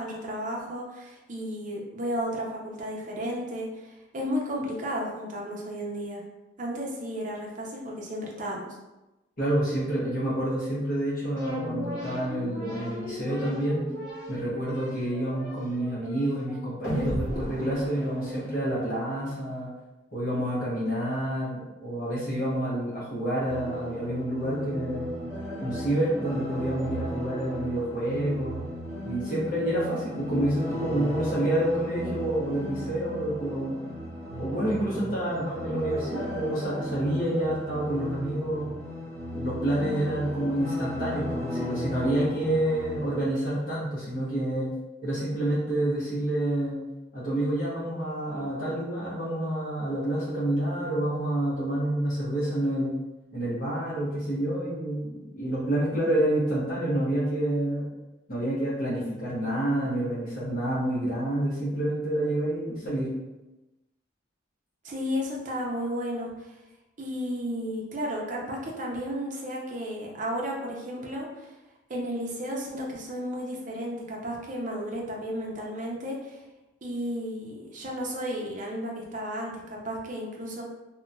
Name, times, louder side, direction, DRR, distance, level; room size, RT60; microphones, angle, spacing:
voice 1, 0.0-6.2 6.6-8.7 64.8-66.5 67.0-71.5 71.9-76.4 76.8-80.6, equal, 40° right, -2 dB, 0.5 m, -33 dB
voice 2, 9.4-13.9 14.3-19.7 20.1-25.1 25.5-28.6 29.0-33.8 34.4-38.7 39.3-44.7 45.0-46.8 47.1-52.9 53.3-57.9 58.3-63.1, right 1 dB, 45° left, -8 dB, 0.8 m, -28 dB
sound 1, 11.4-18.9, left 1 dB, 65° left, 1.0 m, -36 dB
sound 2, 23.5-43.2, equal, 10° right, 1.4 m, -36 dB
2.8 x 2.1 x 2.5 m, 1.0 s
head